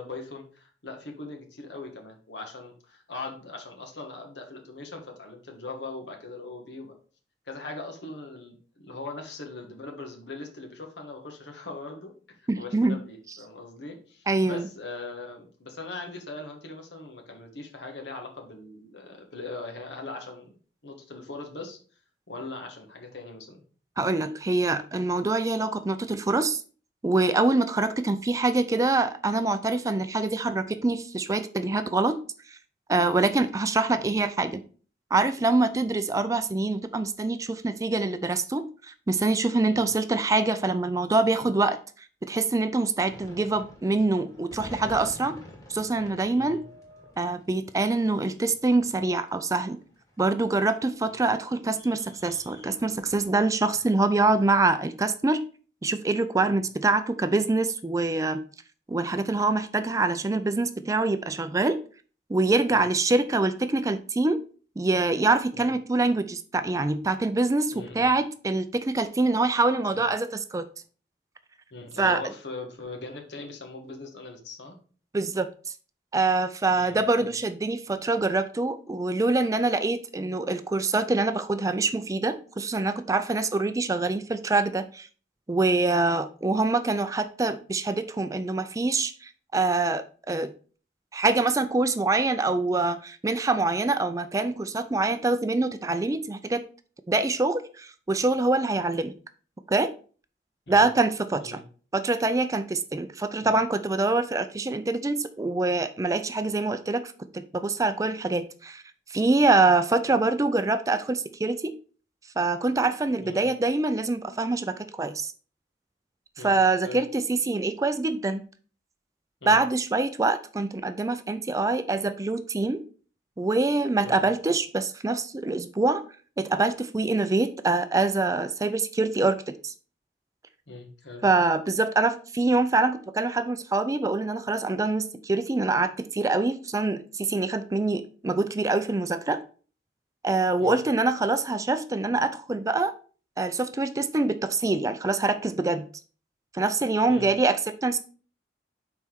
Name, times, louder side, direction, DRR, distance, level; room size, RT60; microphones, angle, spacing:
voice 1, 0.0-6.9 7.5-20.5 20.8-21.8 22.3-23.6 36.1-36.2 39.7-39.9 46.3-46.6 56.4-56.6 62.7-62.9 65.5-65.7 67.7-68.1 69.9-70.0 71.7-74.8 76.7-77.3 100.7-100.9 101.4-101.6 103.4-103.5 113.2-113.4 116.4-116.6 116.8-117.0 119.4-119.6 124.0-124.2 130.7-131.2 140.6-140.8 147.1-147.3, left 3 dB, 75° left, 3 dB, 1.4 m, -40 dB
voice 2, 12.5-13.0 14.3-14.7 24.0-26.6 27.0-32.2 32.9-34.6 35.1-41.8 42.2-45.4 45.7-46.6 47.2-49.8 50.2-55.4 55.8-58.4 58.9-61.8 62.3-64.4 64.8-70.6 72.0-72.2 75.1-75.5 76.1-85.1 85.5-90.5 91.1-96.6 97.1-99.1 99.7-99.9 100.7-101.6 101.9-108.8 109.1-111.7 112.4-115.3 116.4-118.4 119.5-122.8 123.4-126.0 126.4-129.7 131.2-139.4 140.2-142.9 143.4-145.8 146.5-148.0, right 3 dB, 20° right, 11 dB, 0.4 m, -25 dB
sound 1, 43.1-54.6, left 1 dB, 20° left, 1.8 m, -48 dB
5.6 x 4.3 x 4.4 m, 0.39 s
head